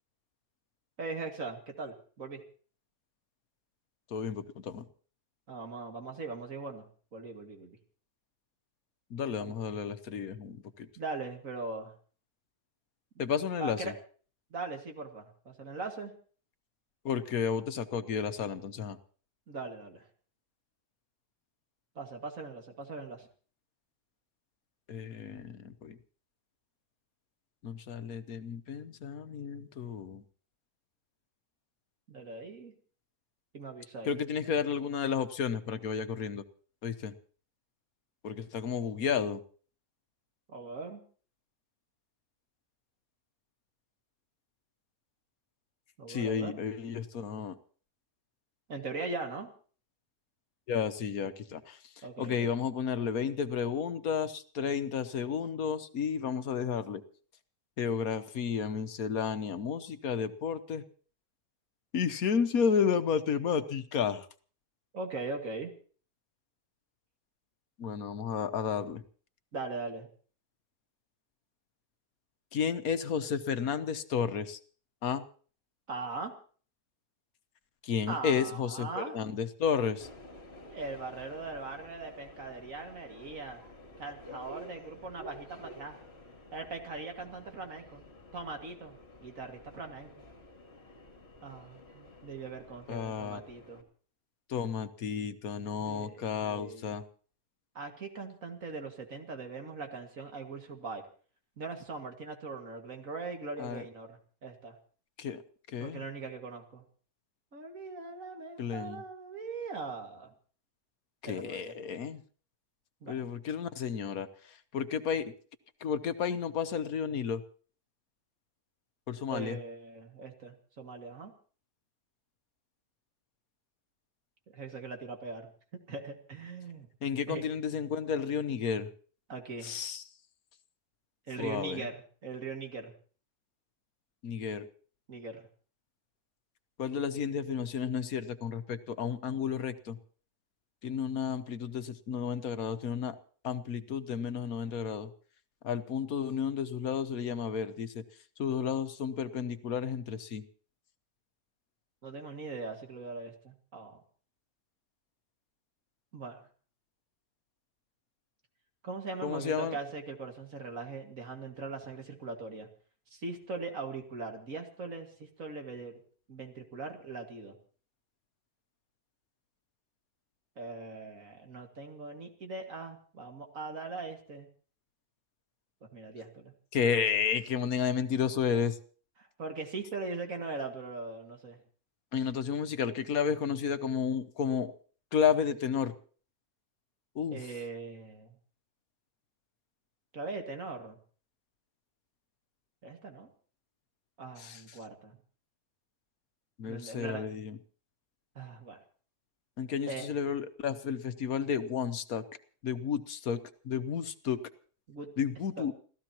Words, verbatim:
Hey, Hexa, ¿qué tal? Volví. Todo bien, papi, contame. Ah, vamos, vamos a ir, vamos a ir jugando. Volví, volví, volví. Dale, vamos a darle a las trivias un poquito. Dale, pero. Te paso un ¿Va a enlace, querer? Dale, sí, porfa. ¿Pasa el enlace? porque a vos te sacó aquí de la sala, entonces, ah. Dale, dale. Pasa, pasa el enlace, pasa el enlace. Eh, voy. No sale de mi pensamiento. Dale ahí. Y me avisa Creo ahí. que tienes que darle alguna de las opciones para que vaya corriendo, ¿oíste? Porque está como bugueado. A ver. A ver, Sí, a ahí, ver. ahí esto no. En teoría ya, ¿no? Ya, sí, ya, aquí está. Ok, Ok, ok. vamos a ponerle veinte preguntas, treinta segundos y vamos a dejarle geografía, miscelánea, música, deportes y ciencia de la matemática. Ok, ok. Bueno, vamos a, a darle. Dale, dale. ¿Quién es José Fernández Torres? ¿Ah? Ah, ¿Quién es José ah. Fernández Torres? El barrero del barrio de Pescadería Almería, cantador del grupo Navajita Machá, el pescadilla cantante flamenco, Tomatito, guitarrista flamenco. Ah, debí haber confiado en Ah, Tomatito. tomatito, no, Eh, causa. ¿A qué cantante de los setenta debemos la canción I Will Survive? Donna Summer, Tina Turner, Glenn Gray, Gloria Ah, Gaynor. Esta, ¿qué? porque es ¿Qué? la única que conozco. Olvida la Glenn. melodía. Esa puede ser. ¿Qué? Oye, Dale. ¿por qué era una señora? ¿Por qué país, por qué país no pasa el río Nilo? Por Somalia. Eh, este, Somalia, ajá. Esa que la tiro a pegar. ¿En qué continente se encuentra el río Níger? Aquí, el río Suave. Níger, el río Níger, Níger. Níger. ¿Cuál de las siguientes afirmaciones no es cierta con respecto a un ángulo recto? Tiene una amplitud de noventa grados, tiene una amplitud de menos de noventa grados. Al punto de unión de sus lados se le llama vértice. Sus dos lados son perpendiculares entre sí. No tengo ni idea, así que le voy a dar a esta. Oh. Bueno. ¿Cómo se llama el ¿Cómo se movimiento que llama? hace que el corazón se relaje dejando entrar la sangre circulatoria? Sístole auricular, diástole, sístole ve- ventricular, latido. Eh, no tengo ni idea. Vamos a dar a este. Pues mira, diástole. ¿Qué? ¿Qué manera de mentiroso eres? Porque sístole yo sé que no era, pero no sé. En notación musical, ¿qué clave es conocida como, un, como clave de tenor? Uf. Eh, clave de tenor. Esta, ¿no? Ah, en cuarta. Tercera, le digo. Ah, bueno. ¿En qué año se Eh, celebró la- el festival de Woodstock? De Woodstock, de Woodstock, de Woodstock. Woodstock.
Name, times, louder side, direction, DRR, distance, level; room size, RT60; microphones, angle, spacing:
voice 1, 1.0-2.4 5.5-6.9 7.1-7.8 9.3-9.5 11.0-11.9 13.2-13.9 14.5-16.1 19.5-20.0 22.0-23.3 32.1-32.7 33.5-34.1 40.5-41.0 46.0-46.6 48.7-49.5 52.0-52.5 64.9-65.7 69.5-70.1 75.9-76.3 78.1-79.2 80.6-83.6 84.0-86.0 86.5-88.0 88.3-90.1 91.4-93.8 95.8-97.0 97.8-101.0 101.6-104.7 105.8-106.8 107.5-110.3 111.3-111.7 113.0-113.1 119.3-121.3 124.5-125.5 125.9-126.9 127.3-127.4 129.3-129.8 131.3-132.9 135.1-135.5 152.0-154.0 156.1-156.5 158.8-162.7 163.1-166.0 166.3-167.6 170.6-174.5 175.9-176.5 179.2-181.6 187.3-188.4 190.1-191.0 192.8-193.3 194.2-195.2 196.7-197.3 198.4-198.8 199.9-200.1 204.9-205.1 205.6-205.7, right 3 dB, 60° right, 4 dB, 2.6 m, -40 dB
voice 2, 4.1-4.8 9.1-10.9 13.2-13.9 17.0-19.0 24.9-26.0 27.6-30.2 34.1-36.4 36.8-37.1 38.2-39.4 46.1-47.6 50.7-51.8 52.2-57.0 57.8-60.8 61.9-64.3 67.8-69.0 72.5-74.6 75.0-75.2 77.8-80.1 92.9-93.4 94.5-97.0 103.6-103.8 105.2-105.4 105.7-106.0 108.6-109.0 111.2-112.2 113.1-114.3 114.7-115.3 115.8-117.4 119.1-119.6 127.0-128.9 129.6-130.0 131.4-131.9 134.2-134.7 136.8-140.0 140.8-143.2 143.4-145.1 145.6-148.0 148.4-150.4 159.2-159.8 176.7-178.8 182.1-184.7 185.1-185.9 187.2-187.4 194.4-194.8 196.6-197.6 199.6-202.2 202.6-204.4 205.2-205.7, left 7 dB, 75° left, 11 dB, 1.5 m, -32 dB
Subway metro underground, 80.0-93.8, left 1 dB, 45° left, 2.5 m, -51 dB
29.5 x 14.0 x 3.0 m, 0.42 s
omnidirectional pair, 1.6 m